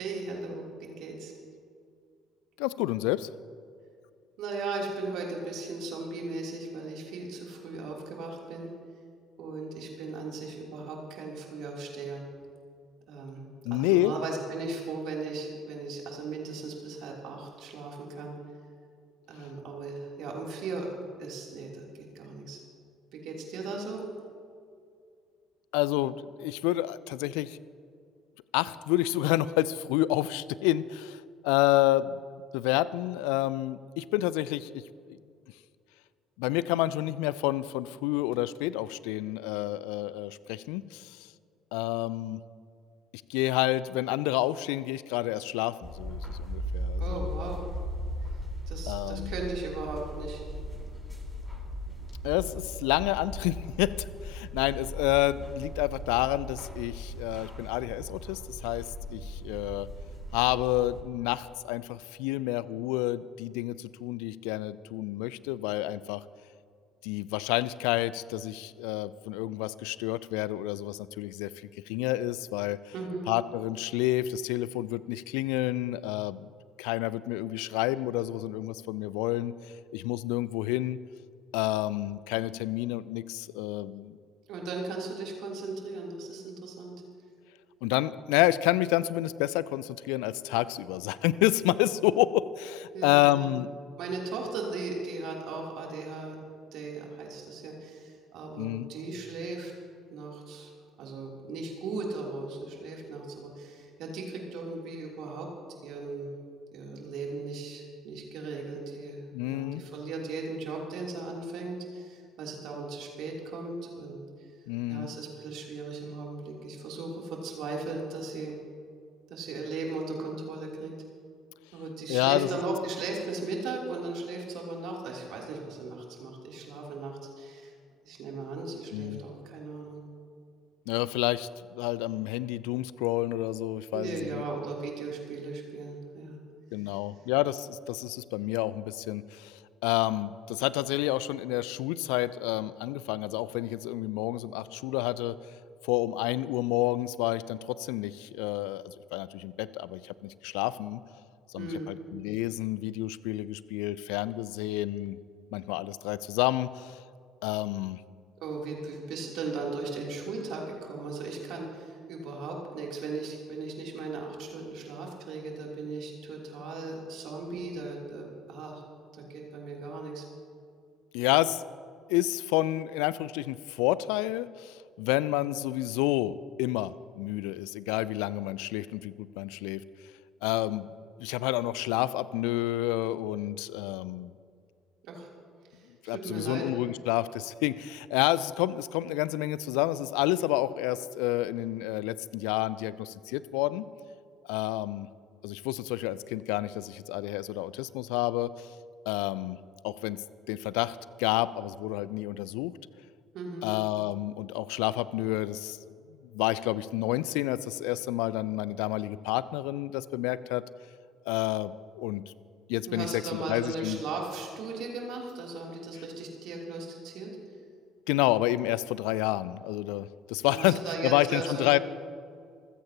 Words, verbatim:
Hey, hallo, wie geht's? Ganz gut und selbst? Na ja, ich bin heute 'n bisschen zombiemäßig, weil ich viel zu früh aufgewacht bin und ich bin an sich überhaupt kein Frühaufsteher. Ähm, also, Ne. normalerweise bin ich froh, wenn ich wenn ich, also, mindestens bis halb acht schlafen kann. Ähm, aber ja, um vier ist ne, da geht gar nix. Wie geht's dir da so? Also, ich würde a tatsächlich acht würde ich sogar noch als Frühaufstehen, äh, bewerten. Ähm, ich bin tatsächlich ich bei mir kann man schon nicht mehr von von Früh oder Spätaufstehen, äh, äh, äh, sprechen. Ähm, ich gehe halt wenn andere aufstehen, gehe ich grade erst schlafen, so ist es ungefähr. Oh, Also wow. Das das ähm könnte ich überhaupt nicht. Es ist lange antrainiert. Nein, es, äh, liegt einfach daran, dass ich äh, ich bin ADHS-Autist, das heißt, ich, äh, habe nachts einfach viel mehr Ruhe, die Dinge zu tun, die ich gerne tun möchte, weil einfach die Wahrscheinlichkeit, dass ich, äh, von irgendwas gestört werde oder so was natürlich sehr viel geringer ist, weil Mhm. Partnerin schläft, das Telefon wird nicht klingeln, äh, keiner wird mir irgendwie schreiben oder so was und irgendwas von mir wollen. Ich muss nirgendwo hin, ähm, keine Termine und nix, ähm Und dann kannst du dich konzentrieren, das ist interessant. Und dann na ja, ich kann mich dann zumindest besser konzentrieren als tagsüber, sagen wir's mal so. Ja, ja. Ähm Meine Tochter, die die hat auch ADHD, heißt das ja, aber Mhm. die schläft nachts. Also, nicht gut, aber sie schläft nachts. Aber ja, die kriegt irgendwie überhaupt ihren ihr Leben nicht nicht geregelt. Die ja, die Mhm. verliert jeden Job, den sie anfängt, weil sie dauernd zu spät kommt und ja, es Mhm. ist bisschen schwierig im Augenblick. Ich versuche verzweifelt, dass sie dass sie ihr Leben unter Kontrolle kriegt. Aber die Ja, schläft das dann auch die ist schläft bis Mittag und dann schläft sie aber nachts. Also, ich weiß nicht, was sie nachts macht. Ich schlafe nachts. Ich nehme an, sie schläft Mhm. auch, keine Ahnung. Ja, vielleicht halt am Handy doomscrollen oder so, ich weiß es Ne, nicht. ja, oder Videospiele spielen, ja. Genau. Ja, das ist das ist es bei mir auch 'n bisschen. Ähm, das hat tatsächlich auch schon in der Schulzeit, ähm, angefangen. Also, auch wenn ich jetzt irgendwie morgens um acht Schule hatte, vor um ein Uhr morgens war ich dann trotzdem nicht äh, also, ich war natürlich im Bett, aber ich habe nicht geschlafen, sondern ich habe halt Mhm. gelesen, Videospiele gespielt, ferngesehen, manchmal alles drei zusammen. Ähm Oh, wie wie bist du denn dann durch den Schultag gekommen? Also, ich kann überhaupt nix. Wenn ich wenn ich nicht meine acht Stunden Schlaf kriege, da bin ich total Zombie, da da ah, da geht bei mir gar nix. Ja, es ist von, in Anführungsstrichen, Vorteil, wenn man sowieso immer müde ist, egal wie lange man schläft und wie gut man schläft. Ähm, ich habe halt auch noch Schlafapnoe und, ähm Ach, habe tut mir sowieso 'n leid. unruhigen Schlaf, deswegen ja, es kommt es kommt 'ne ganze Menge zusammen. Es ist alles aber auch erst, äh, in den, äh, letzten Jahren diagnostiziert worden. Ähm, also, ich wusste zum Beispiel als Kind gar nicht, dass ich jetzt ADHS oder Autismus habe, ähm, auch wenn's den Verdacht gab, aber es wurde halt nie untersucht. Mhm. Ähm, und auch Schlafapnoe, das war ich, glaube ich, neunzehn, als das erste Mal dann meine damalige Partnerin das bemerkt hat. Äh, und jetzt Und bin ich hast du da mal so sechsunddreißig 'ne und Schlafstudie gemacht? Also, haben die das richtig diagnostiziert? Genau, aber eben erst vor drei Jahren. Also, da das war Und dann hast du da da war ich jetzt dann schon also drei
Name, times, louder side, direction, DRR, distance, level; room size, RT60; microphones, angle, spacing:
voice 1, 0.0-1.3 4.4-8.7 9.4-12.2 13.1-13.4 13.7-18.4 19.3-21.9 22.1-22.6 23.1-24.0 47.0-47.7 48.2-48.3 48.7-50.5 72.9-73.3 84.5-86.9 92.9-93.6 94.0-96.4 96.7-99.7 100.1-100.7 101.0-105.5 105.8-106.3 106.7-114.5 114.9-118.6 119.3-120.9 121.7-127.7 128.0-130.0 133.9-136.4 136.8-136.9 151.6-151.9 158.4-168.8 169.1-170.3 185.0-185.3 185.7-186.7 203.3-203.7 212.9-217.3 220.5-221.8, right 3 dB, 60° right, -1 dB, 3.2 m, -37 dB
voice 2, 2.6-3.3 13.6-14.1 25.7-27.6 28.5-32.2 32.5-34.8 35.1-35.2 36.4-41.3 41.7-42.4 43.3-47.3 48.9-49.3 52.2-53.9 54.2-59.9 60.3-66.2 67.0-71.5 71.9-72.8 73.3-76.5 76.8-79.5 79.9-81.0 81.5-84.2 87.8-93.7 98.6-98.9 109.3-109.8 114.7-115.1 122.1-122.5 128.9-129.2 130.9-134.4 136.7-145.3 145.8-151.0 151.5-155.2 155.5-157.0 157.4-158.0 171.1-171.6 172.1-179.8 180.4-180.9 181.2-184.3 186.0-193.8 194.5-195.1 195.4-198.7 199.1-199.6 199.8-200.2 200.5-202.7 203.6-205.8 206.3-210.6 211.3-212.3 212.7-213.2 213.5-214.0 218.1-220.8 221.0-221.8, left 16 dB, 70° left, 19 dB, 0.4 m, -29 dB
sound 1, 45.8-61.0, equal, 10° right, 4.3 m, -38 dB
27.5 x 15.0 x 2.9 m, 2.3 s
figure-of-eight pair, 50°, 0 cm